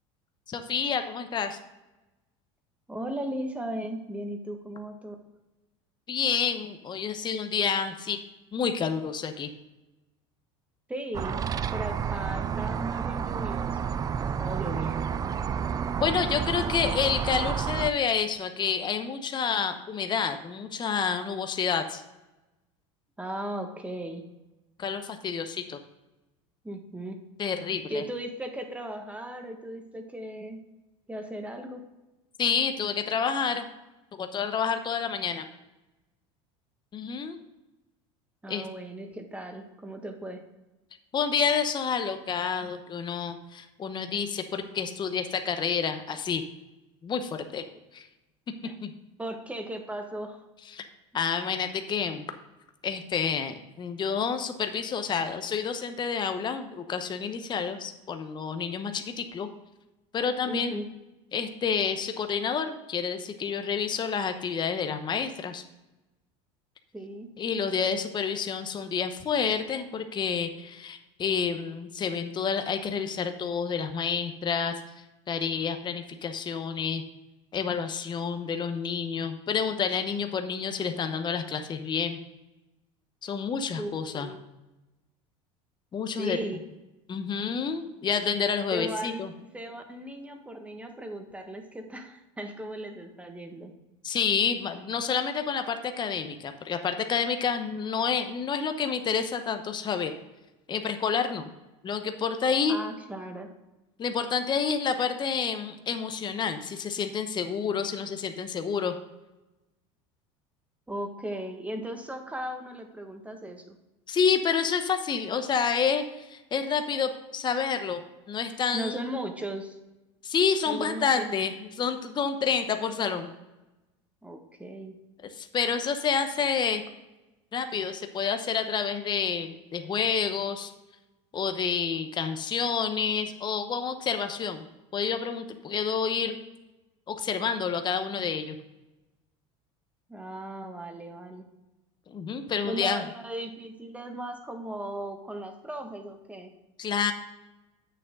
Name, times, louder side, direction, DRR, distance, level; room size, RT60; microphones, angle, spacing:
voice 1, 0.5-1.6 6.1-8.2 8.5-9.5 16.0-22.0 24.8-25.8 27.4-28.0 32.4-33.7 34.1-35.4 36.9-37.4 38.5-38.7 41.1-46.4 47.0-47.6 47.9-48.1 48.8-48.9 50.7-50.9 51.1-52.2 52.8-59.5 60.1-60.8 61.3-65.6 67.4-77.0 77.5-82.2 83.2-84.3 85.9-86.4 87.1-89.3 94.0-100.1 100.7-101.5 101.8-102.8 104.0-109.0 114.1-118.0 118.3-119.1 120.2-123.3 125.3-126.8 127.5-130.7 131.3-134.6 134.9-136.4 137.1-138.6 142.1-143.1 146.8-147.1, left 6 dB, 30° left, 8 dB, 0.9 m, -29 dB
voice 2, 2.9-5.1 10.9-11.4 11.7-15.2 23.2-24.2 26.6-27.2 27.9-30.6 31.1-31.9 38.4-40.4 48.6-48.7 49.2-50.4 60.4-60.8 66.9-67.3 83.8-84.4 86.2-86.6 88.7-89.2 89.5-93.7 102.7-103.5 110.9-113.8 118.7-119.8 120.7-121.5 124.2-124.9 140.1-141.5 142.6-146.5, right 1 dB, 10° right, 5 dB, 1.3 m, -37 dB
sound 1, 11.1-17.9, right 7 dB, 25° right, 0.3 m, -30 dB
8.5 x 6.7 x 3.7 m, 1.0 s
supercardioid pair, 95°, 15 cm